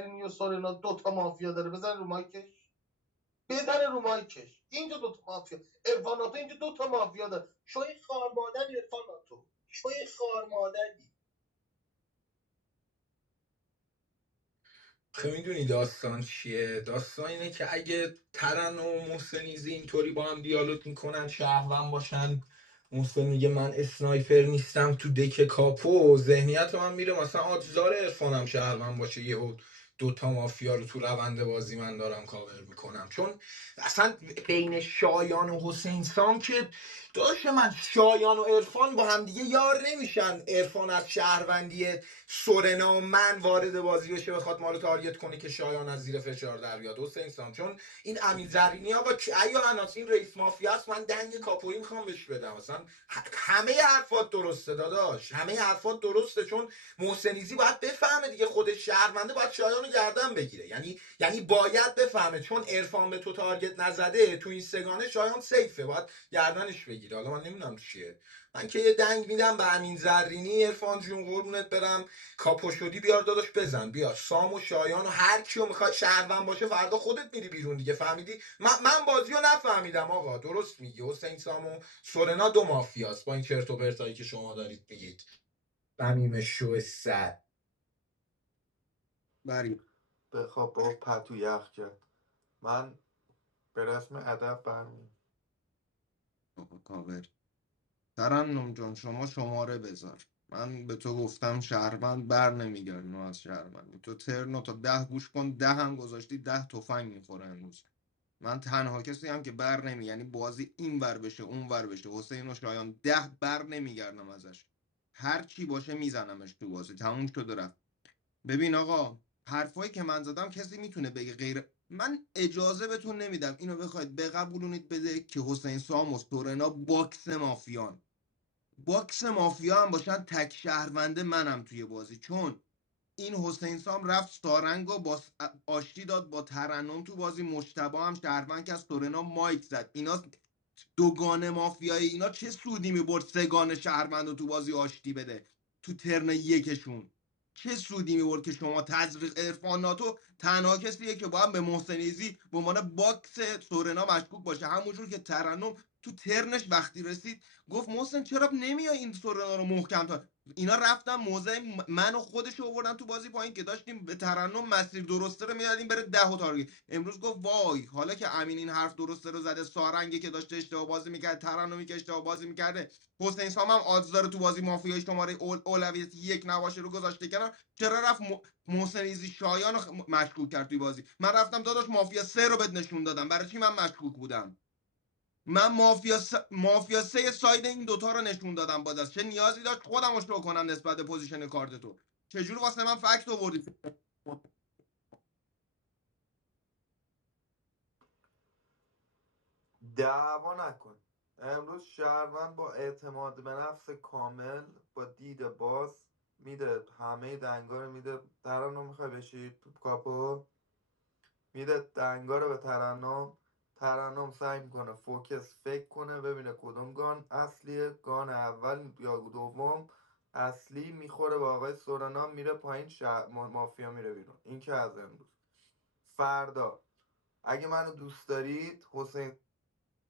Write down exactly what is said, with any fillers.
سرینیو سورنا دوتا مافیا داره بزن رو مایکش، بزن رو مایکش. اینجا دوتا مافیا، عرفان ناتو اینجا دوتا مافیا داره. شوی خار مادر عرفان ناتو، شوی خار مادری. خب میدونی داستان چیه؟ داستان اینه که اگه ترنم و محسنیزی اینطوری با هم دیالوگ میکنن شهروند باشن، محسن میگه من اسنایپر نیستم تو دک کاپو، ذهنیت من میره مثلا آجزار عرفانم شهروند باشه یهو دوتا مافیا رو تو روند بازی من دارم کاور میکنم. چون اصلا بین شایان و حسین سام که داشت من شایان و عرفان با هم دیگه یار نمیشن. عرفان از شهروندی سورنا و من وارد بازی بشه بخواد مالو تارگت کنه که شایان از زیر فشار در بیاد. حسین سام چون این امین زرینی آقا ایا اناس این رئیس مافیا است، من دنگ کاپویی میخوام بهش بدم. مثلا همه حرفات درسته داداش، همه حرفات درسته. چون محسنیزی باید بفهمه دیگه خودش شهرونده، باید شایان رو گردن بگیره. یعنی یعنی باید بفهمه چون عرفان به تو تارگت نزده تو این سگانه شایان سیفه، باید گردنش بگیره. حالا من نمیدونم چیه، من که یه دنگ میدم به امین زرینی. عرفان جون قربونت برم، کاپو شدی بیار داداش بزن، بیار سام و شایان و هر کیو میخواد شهروند باشه فردا خودت میری بیرون دیگه. فهمیدی؟ من من بازیو نفهمیدم آقا. درست میگی حسین سام و سورنا دو مافیاست با این چرت و پرتایی که شما دارید میگید. صمیم شو سر بریم بخواب با پتو یخ کرد. من به رسم ادب برمیم کاور. ترنم جان شما شماره بذار، من به تو گفتم شهروند بر نمیگردم از شهروند. تو ترنو تا ده گوش کن، ده هم گذاشتی، ده تفنگ میخوره امروز. من تنها کسی هم که بر نمی، یعنی بازی این ور بشه اون ور بشه، حسین و شایان ده بر نمیگردم ازش. هر چی باشه میزنمش تو بازی، تموم شده رفت. ببین آقا حرفایی که من زدم کسی میتونه بگه غیر من اجازه بهتون نمیدم اینو بخواید بقبولونید بده که حسین سام و سورنا باکس مافیان. باکس مافیا هم باشن تک شهرونده منم توی بازی. چون این حسین سام رفت سارنگو با آشتی داد با ترنم تو بازی، مجتبی هم شهروند که از سورنا مایک زد. اینا دوگانه مافیایی، اینا چه سودی میبرد سگانه شهروندو تو بازی آشتی بده تو ترن یکشون؟ چه سودی میبرد که شما تزریق عرفان ناتو تنها کسیه که باید به محسنیزی به عنوان باکس سورنا مشکوک باشه، همونجور که ترنم تو ترنش وقتی رسید گفت محسن چرا نمیای این سورنا رو محکم تا اینا رفتن موضع من و خودش رو آوردن تو بازی پایین که داشتیم به ترنم مسیر درسته رو میدادیم بره ده و تارگت. امروز گفت وای حالا که امین این حرف درسته رو زده، سارنگی که داشته اشتباه بازی میکرد، ترنمی که اشتباه بازی میکرده، حسین سام هم آدز داره تو بازی مافیای شماره اول اولویت یک نباشه رو گذاشته کنار، چرا رفت محسنیزی شایان رو مشکوک کرد توی بازی؟ من رفتم داداش مافیا سه رو بهت نشون دادم، برای چی من مشکوک بودم؟ من مافیا س... مافیا سه ساید این دوتا رو نشون دادم با دست. چه نیازی داشت خودم رو شو کنم نسبت به پوزیشن کارت تو؟ چجور واسه من فکت آوردی؟ دعوا نکن. امروز شهروند با اعتماد به نفس کامل با دید باز میده همه دنگا رو میده. ترنم میخوای بشی کاپو؟ میده دنگا رو به ترنم. ترنم سعی میکنه فوکس فکر کنه ببینه کدوم گان اصلیه، گان اول یا دوم اصلی میخوره با آقای سورنا، میره پایین، شهر مافیا میره بیرون. این که از امروز. فردا اگه منو دوست دارید حسین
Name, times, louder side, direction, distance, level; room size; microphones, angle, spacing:
voice 1, 0.0-2.5 3.5-4.4 4.7-5.4 5.8-9.2 9.7-10.9, left 1 dB, 10° right, 1.5 m, -34 dB
voice 2, 15.1-22.4 22.9-85.1 86.0-87.3, right 1 dB, 45° right, 1.4 m, -28 dB
voice 3, 89.4-89.8 96.9-97.2 98.2-100.2 100.5-107.7 108.4-114.6 115.2-117.7 118.4-119.2 119.5-121.6 121.9-128.0 128.9-132.6 133.2-140.2 141.0-145.4 145.8-147.1 147.6-150.1 150.4-155.7 156.0-157.3 157.7-160.2 160.6-172.9 173.2-178.4 178.7-184.5 185.5-191.9 192.3-193.6 194.3-194.4, left 5 dB, 55° left, 0.5 m, -31 dB
voice 4, 90.3-91.9 92.6-92.9 93.7-95.1 199.8-200.9 201.4-205.9 206.4-209.5 209.8-210.4 211.5-213.3 213.8-219.8 220.3-225.2 226.2-226.8 227.4-229.3, left 1 dB, 70° right, 1.0 m, -35 dB
2.9 x 2.7 x 3.8 m
head